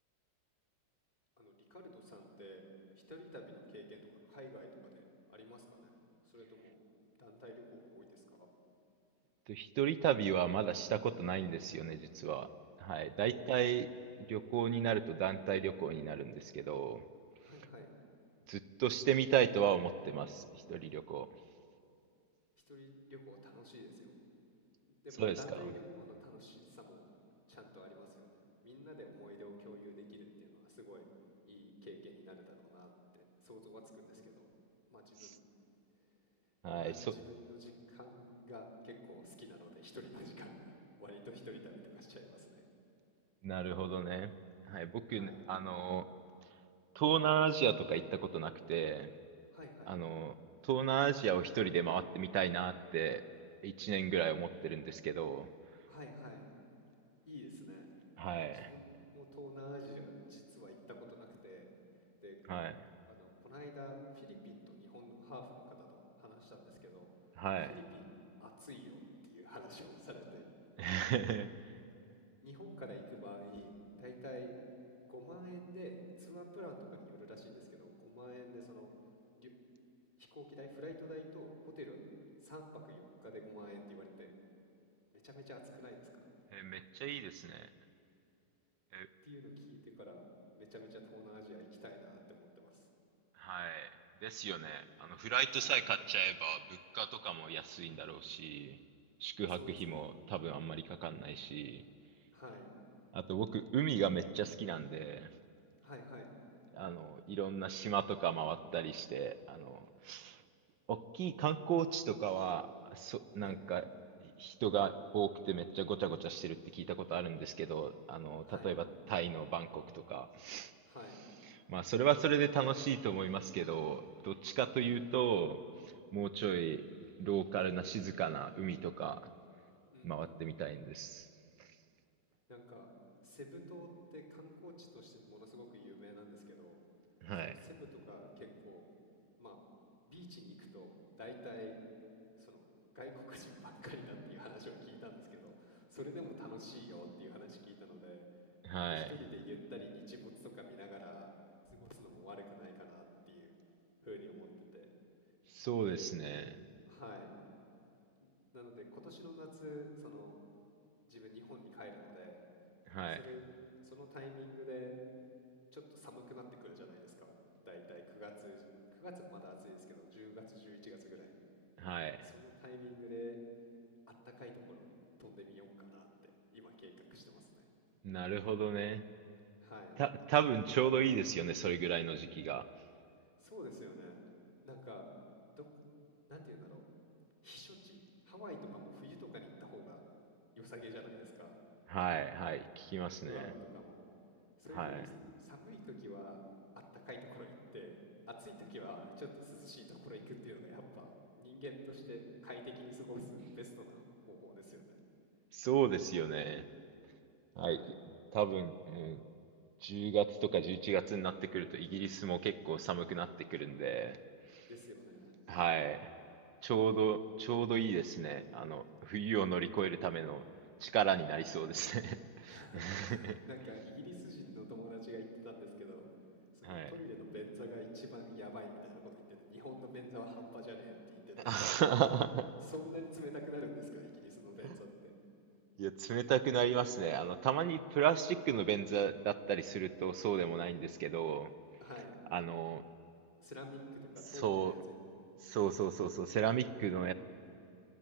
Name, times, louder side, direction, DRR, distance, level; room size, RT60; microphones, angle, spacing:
voice 1, 1.4-2.7 3.1-4.0 4.3-5.0 5.3-5.9 6.2-6.8 7.2-8.5 13.3-13.4 17.4-17.9 22.7-24.1 25.0-27.0 27.5-31.0 31.4-34.4 34.9-35.4 36.7-42.6 45.1-45.5 49.5-50.0 55.9-56.5 57.3-57.9 58.5-61.7 62.2-62.4 63.1-67.1 67.6-70.5 72.4-74.5 75.0-78.9 79.4-79.5 80.2-82.0 82.4-84.3 85.1-86.1 89.2-90.3 90.6-92.8 95.5-95.8 99.5-100.1 102.3-102.7 105.8-106.3 113.4-113.6 118.4-118.7 120.9-121.2 129.9-130.4 132.5-132.9 133.2-136.8 137.3-138.8 139.4-139.6 140.1-141.7 142.4-142.6 142.9-148.4 148.9-151.3 151.7-153.5 154.0-154.9 155.9-156.2 156.8-157.3 158.2-160.3 161.0-162.4 163.1-163.4 163.8-164.9 165.7-167.3 167.6-168.6 168.9-171.3 172.2-173.4 174.2-174.9 175.2-177.6 179.6-180.0 183.4-184.2 184.6-185.7 186.3-186.8 187.4-190.0 190.6-191.6 193.2-194.0 194.6-195.1 195.4-196.4 197.0-198.0 198.3-201.1 201.4-205.0 207.6-208.0 214.6-215.3 221.8-222.0 222.5-226.1 226.5-231.9 232.6-235.1 241.8-242.1 243.4-245.0, equal, 25° left, 0 dB, 3.2 m, -50 dB
voice 2, 9.5-12.5 12.8-13.9 14.3-17.0 18.5-20.4 20.7-21.3 25.2-25.4 35.2-35.3 36.6-37.1 43.4-44.3 44.7-46.0 47.0-49.1 49.9-50.3 50.6-53.2 53.6-55.5 58.2-58.7 62.5-62.7 67.4-67.7 70.8-71.5 86.5-87.7 88.9-89.1 93.4-93.9 94.2-98.8 99.2-101.8 103.1-105.3 106.7-110.4 110.9-113.8 114.4-119.8 120.1-120.7 121.7-125.6 126.1-126.8 127.2-129.2 130.0-131.2 137.2-137.6 148.6-149.1 155.5-156.5 162.9-163.2 171.8-172.2 178.0-179.0 180.0-182.6 191.9-193.5 194.7-195.0 205.5-206.6 207.6-207.8 208.3-209.2 209.8-214.2 215.5-216.1 216.6-220.4 220.8-222.1 222.4-223.3 226.6-226.9 231.4-232.4 234.6-234.7 235.8-241.5 242.3-242.8 244.4-244.7 245.4-247.1, right 9 dB, 85° right, 13 dB, 1.6 m, -35 dB
29.5 x 23.0 x 7.8 m, 2.6 s
omnidirectional pair, 1.9 m